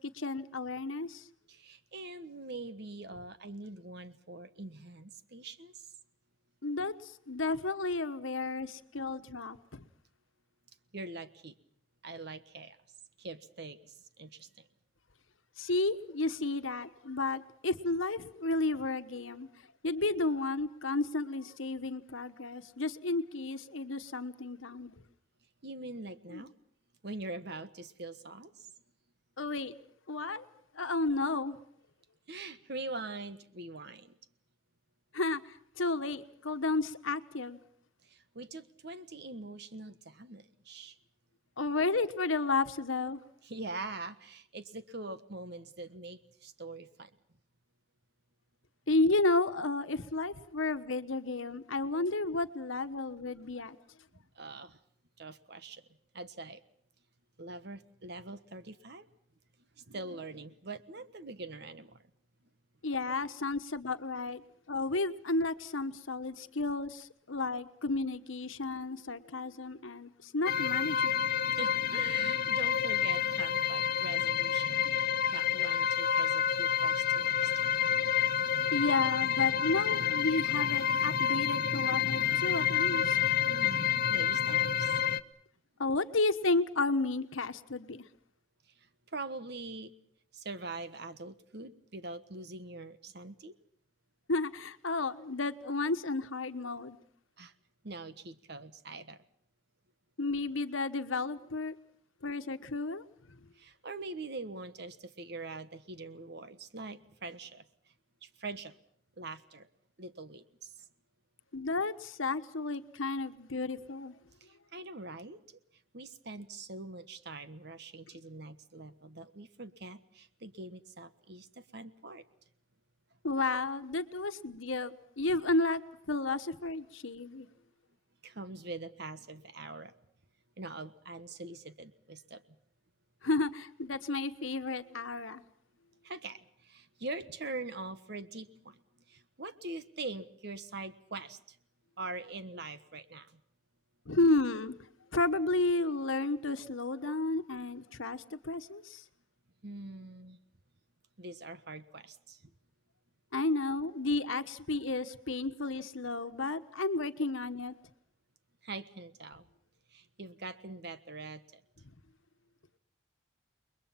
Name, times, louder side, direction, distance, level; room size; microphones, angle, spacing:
voice 1, 0.1-1.2 6.6-9.9 15.6-19.5 19.8-24.9 26.3-26.4 29.4-29.7 30.1-30.5 30.7-31.6 35.1-37.6 41.6-43.2 48.9-53.8 62.8-64.4 64.7-71.3 74.8-74.9 78.7-83.2 85.8-88.1 94.3-97.0 100.2-101.7 102.2-103.0 111.5-114.1 123.2-127.5 133.2-135.4 144.1-144.7 145.1-149.0 153.3-157.7, left 3 dB, 80° left, 1.3 m, -32 dB
voice 2, 1.5-5.9 10.9-11.5 12.0-12.8 13.2-14.7 25.6-26.5 27.0-28.7 32.3-34.2 38.0-41.0 43.4-47.2 54.1-54.8 55.2-55.8 56.1-56.6 57.4-59.1 59.8-62.1 71.5-77.7 83.4-85.0 88.7-89.9 90.3-93.6 97.4-97.5 97.8-99.2 103.5-107.7 108.2-108.8 109.2-109.7 110.0-110.8 114.4-115.6 115.9-122.2 128.2-129.9 130.6-132.4 136.0-141.6 142.0-143.4 149.6-150.4 151.2-152.4 158.6-159.5 159.9-161.6, right 3 dB, 55° right, 1.3 m, -43 dB
sound 1, 70.5-85.2, left 9 dB, 45° left, 0.9 m, -29 dB
29.5 x 22.0 x 5.9 m
head